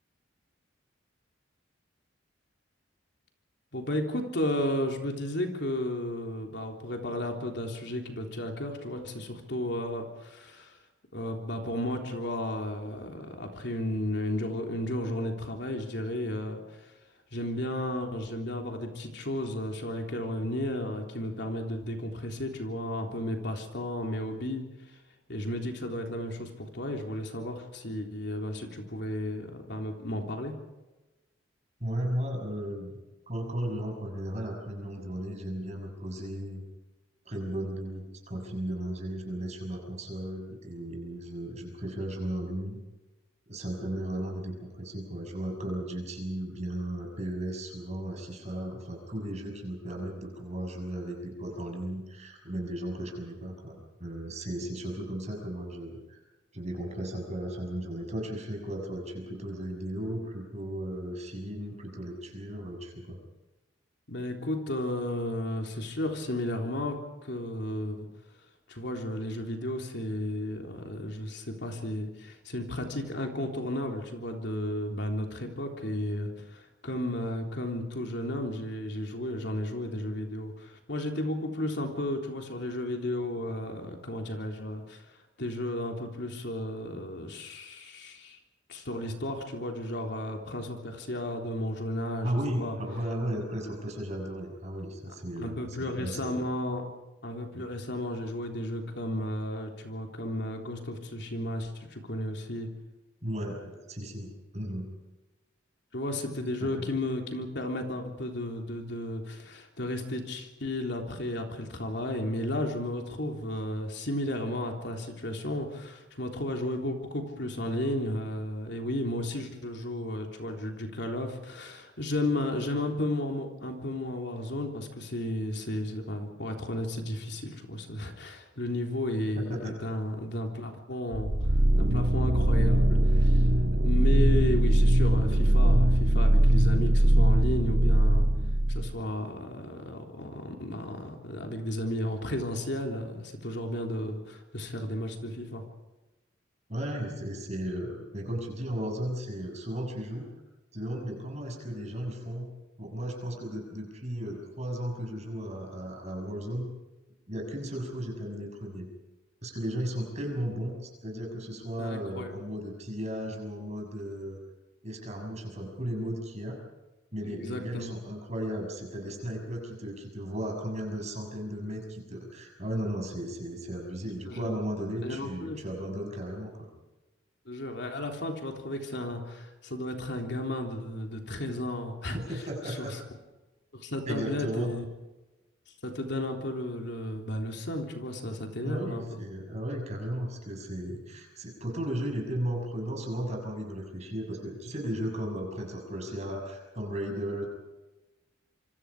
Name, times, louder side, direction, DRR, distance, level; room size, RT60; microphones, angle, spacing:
voice 1, 3.7-10.8 11.1-16.9 17.3-25.0 25.3-30.5 64.1-68.1 68.7-85.0 85.4-88.4 88.7-92.3 92.6-92.8 93.6-93.7 95.4-96.8 97.2-102.7 105.9-131.5 131.8-133.5 133.8-138.3 138.7-145.6 161.8-162.5 167.2-167.9 174.3-174.5 175.0-175.6 177.5-182.2 182.6-183.0 183.7-184.9 185.8-189.2, left 1 dB, 60° left, 3 dB, 3.6 m, -33 dB
voice 2, 31.8-32.9 33.3-36.6 37.2-42.8 43.5-56.2 56.5-63.2 92.2-96.4 97.5-97.7 103.2-104.9 106.6-106.9 129.5-129.6 146.7-150.2 150.7-152.5 152.8-156.7 157.3-158.9 159.4-164.4 164.8-166.6 167.1-176.7 182.1-183.0 184.0-184.7 188.6-197.4, equal, 35° right, 2 dB, 6.7 m, -35 dB
sound 1, 131.1-139.0, right 1 dB, 75° right, 1.5 m, -21 dB
27.0 x 25.0 x 5.0 m, 1.1 s
head